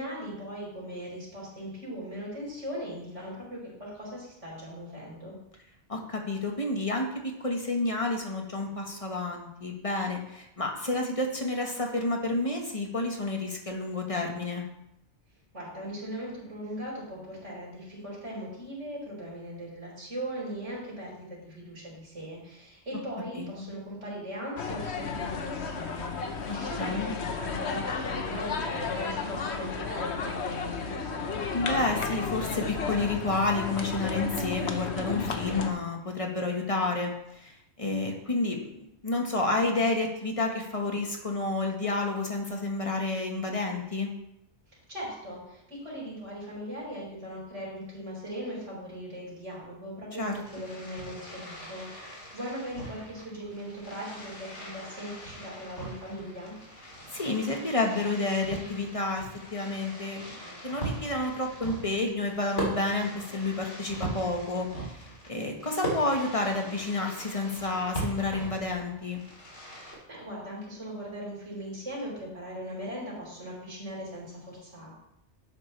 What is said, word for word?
Segnali poi come risposte in più o meno tensione indicano proprio che qualcosa si sta già muovendo. Ho capito, quindi anche piccoli segnali sono già un passo avanti. Bene, ma se la situazione resta ferma per mesi, quali sono i rischi a lungo termine? Guarda, un isolamento prolungato può portare a difficoltà emotive, problemi nelle relazioni e anche perdita di fiducia di sé. E Ho poi capito. possono comparire ansia o sovrappeso aggressivo. Di Ok. solito queste dinamiche però richiedono risposte concrete. Beh, sì, forse piccoli rituali come cenare insieme, guardare un film potrebbero aiutare. E quindi, non so, hai idee di attività che favoriscono il dialogo senza sembrare invadenti? Certo, piccoli rituali familiari aiutano a creare un clima sereno e favorire il dialogo, proprio come Certo. quello che mi hai menzionato. Vuoi magari qualche suggerimento pratico di attività semplici da provare in famiglia? Sì, mi servirebbero idee di attività effettivamente che non richiedano troppo impegno e vadano bene anche se lui partecipa poco. E cosa può aiutare ad avvicinarsi senza sembrare invadenti? Beh, guarda, anche solo guardare un film insieme o preparare una merenda possono avvicinare senza forzare.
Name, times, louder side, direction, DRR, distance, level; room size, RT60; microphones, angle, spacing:
voice 1, 0.0-5.4 15.5-31.4 44.9-56.5 69.8-74.9, equal, 75° right, -5 dB, 5.0 m, -39 dB
voice 2, 5.9-14.6 23.3-23.4 26.5-27.1 31.5-44.1 50.2-50.6 57.1-69.2, left 2 dB, 30° left, 1 dB, 1.5 m, -30 dB
sound 1, 24.6-35.7, left 5 dB, 65° left, 1.2 m, -33 dB
Fireworks, 50.1-69.9, right 1 dB, 90° left, 3.7 m, -40 dB
11.5 x 9.2 x 3.3 m, 0.84 s
omnidirectional pair, 1.2 m